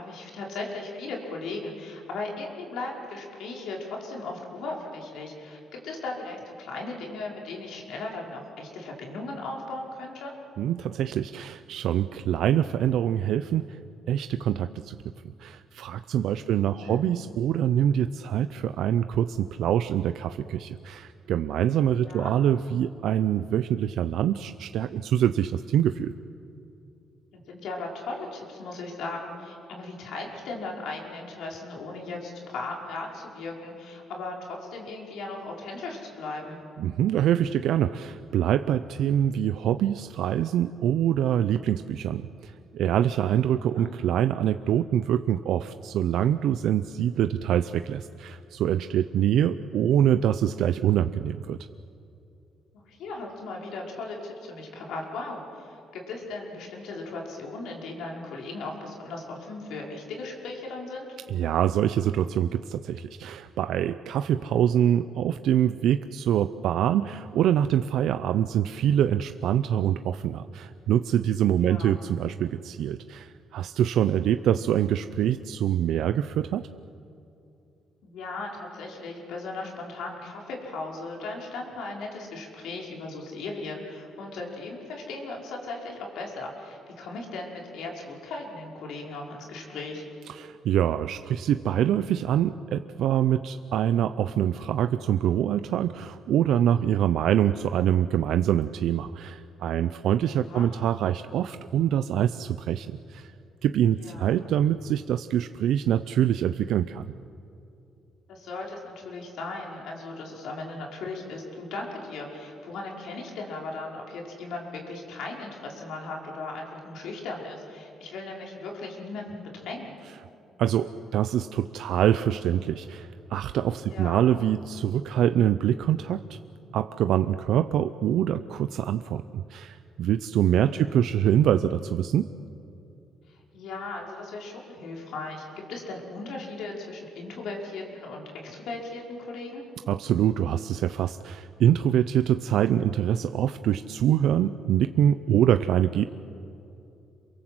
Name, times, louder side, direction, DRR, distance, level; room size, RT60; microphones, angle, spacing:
voice 1, 0.0-10.3 16.5-17.0 22.0-22.3 27.3-36.6 43.8-43.9 52.7-61.2 71.6-71.9 74.4-74.6 78.0-90.0 100.5-100.7 103.9-104.3 108.3-119.9 123.9-124.2 130.7-130.9 133.3-135.4 135.7-139.6, left 3 dB, 80° left, -1 dB, 5.4 m, -37 dB
voice 2, 10.6-13.8 14.1-15.0 15.4-26.1 36.8-51.6 61.3-76.6 90.3-103.3 103.6-107.1 120.6-126.4 126.7-132.3 139.9-146.0, right 10 dB, 80° right, 10 dB, 0.6 m, -25 dB
27.5 x 23.5 x 8.0 m, 2.7 s
cardioid pair, 90°, 0 cm